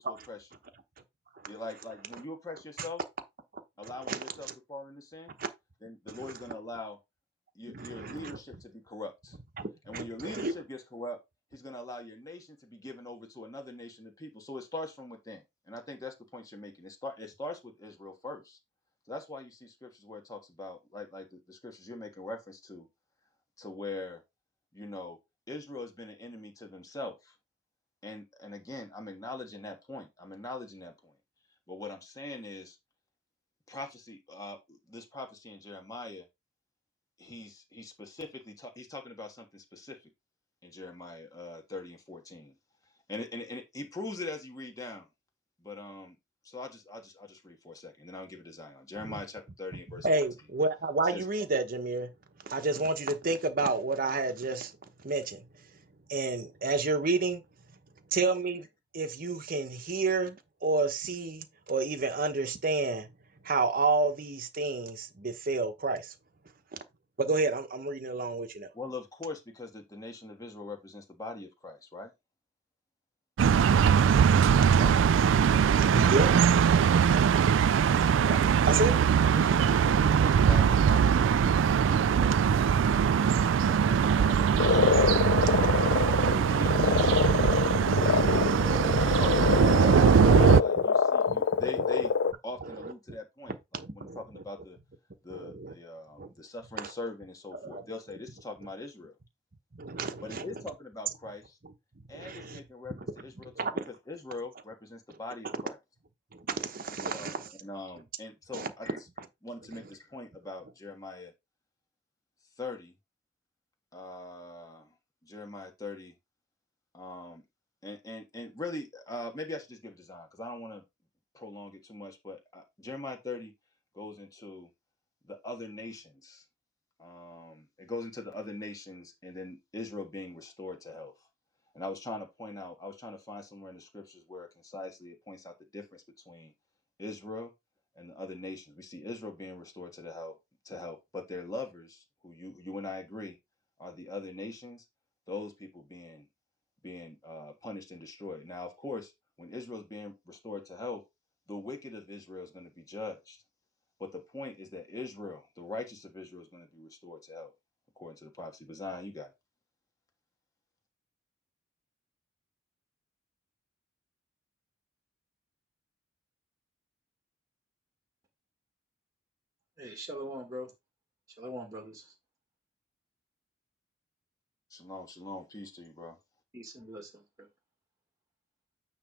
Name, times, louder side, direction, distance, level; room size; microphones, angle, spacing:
voice 1, 0.0-0.5 1.5-3.0 3.8-5.3 5.8-7.0 7.5-9.4 9.8-11.2 11.5-18.6 19.1-22.9 23.6-24.2 24.7-25.2 25.5-27.3 28.0-31.1 31.7-32.8 33.7-36.3 37.2-40.1 40.6-42.5 43.1-45.1 45.6-46.2 46.4-50.2 51.0-51.5 68.7-72.1 74.7-74.9 78.2-78.5 79.2-82.3 83.6-85.0 85.8-87.8 88.5-92.1 92.4-93.6 93.9-94.8 95.2-99.1 100.2-101.6 102.1-105.8 107.0-107.3 107.6-109.0 109.4-111.3 112.6-112.9 113.9-114.9 115.2-116.1 116.9-117.4 117.8-120.8 121.3-123.5 123.9-124.7 125.2-126.4 127.0-131.1 131.7-136.5 137.0-137.5 137.9-140.4 140.6-143.3 143.8-144.8 145.3-146.3 146.8-149.1 149.4-151.0 151.5-153.4 154.0-157.5 158.0-159.3 174.7-176.2, left 2 dB, 20° left, 1.5 m, -42 dB
voice 2, 7.7-8.4 9.6-10.1 10.3-10.5 49.0-49.2 50.0-52.1 52.5-54.7 55.0-55.4 56.1-57.4 58.1-58.7 58.9-63.1 63.4-66.1 67.2-68.7 75.4-76.4 78.6-79.0 85.1-86.0 86.4-86.5 87.9-88.9 90.7-90.8 91.3-91.4 92.6-92.9 93.7-94.4 95.3-95.7 96.2-96.3 96.8-96.9 97.6-97.8 99.7-100.4 102.1-102.6 103.0-103.1 103.4-103.7 106.3-107.5 108.5-108.7, right 3 dB, 50° right, 1.0 m, -31 dB
sound 1, 73.4-90.6, right 7 dB, 85° right, 0.3 m, -22 dB
Frog, 84.6-92.3, left 6 dB, 75° left, 0.5 m, -26 dB
voice 3, 169.8-170.7 171.4-172.1 176.5-177.1 177.4-177.5, equal, 20° right, 1.7 m, -42 dB
9.1 x 3.2 x 4.9 m
head